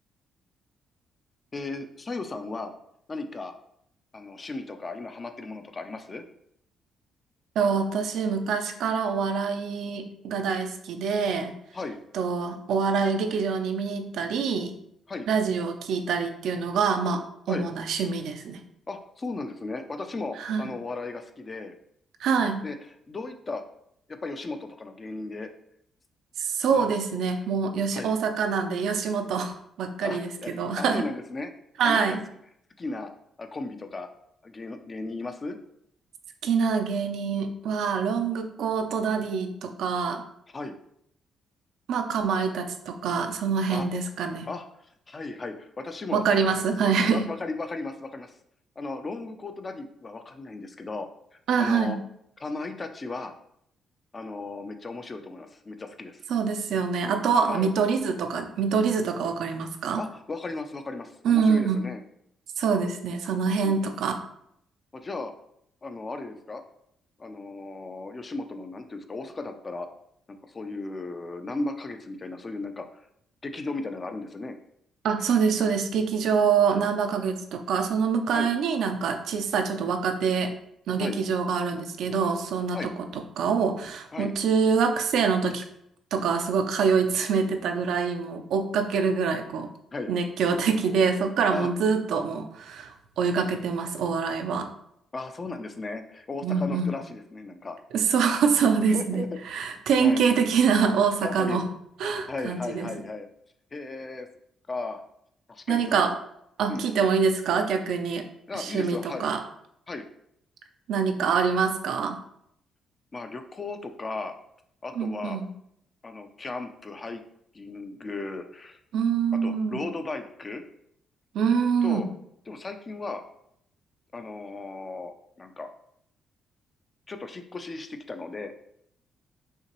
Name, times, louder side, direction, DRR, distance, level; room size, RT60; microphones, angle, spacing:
voice 1, 1.5-2.7 3.1-3.5 4.1-6.3 11.7-12.0 15.1-15.3 17.5-17.7 18.9-21.8 22.6-23.6 24.1-25.5 26.7-26.9 27.9-28.1 30.0-30.5 30.8-31.5 31.8-32.2 32.8-33.1 33.4-34.1 34.4-35.6 40.5-40.8 43.7-43.9 44.5-44.6 45.1-46.2 47.1-48.4 48.8-51.1 51.6-52.0 52.4-53.3 54.1-56.3 57.5-57.7 60.0-62.0 63.6-63.8 64.9-65.3 65.8-66.6 67.2-69.9 70.3-73.1 73.4-74.5 78.3-78.5 81.0-81.2 82.7-82.9 84.1-84.3 89.9-90.1 91.5-91.7 95.1-97.8 98.9-99.4 100.0-100.3 101.2-101.6 102.3-103.3 103.7-104.3 104.7-105.0 105.5-106.1 106.7-106.9 108.5-109.3 109.9-110.0 113.1-114.3 114.8-115.4 116.0-117.2 117.5-118.8 119.4-120.6 121.8-122.1 122.5-123.2 124.1-125.7 127.1-128.5, left 3 dB, 30° left, 7 dB, 0.5 m, -35 dB
voice 2, 7.6-11.5 12.1-14.7 15.3-18.6 20.4-20.7 22.2-22.7 26.4-30.3 30.5-31.0 31.8-32.2 36.4-40.2 41.9-44.5 46.1-47.3 51.5-52.0 56.3-60.0 61.2-61.9 62.6-64.2 75.0-80.5 80.9-82.9 83.4-85.6 86.1-89.7 90.1-94.7 96.4-96.9 97.9-101.7 102.0-103.0 105.7-106.1 106.6-108.3 108.5-109.4 110.9-112.2 115.0-115.5 118.9-119.8 121.3-122.1, right 6 dB, 75° right, 6 dB, 0.5 m, -25 dB
5.6 x 2.9 x 3.0 m, 0.73 s
cardioid pair, 90°, 0 cm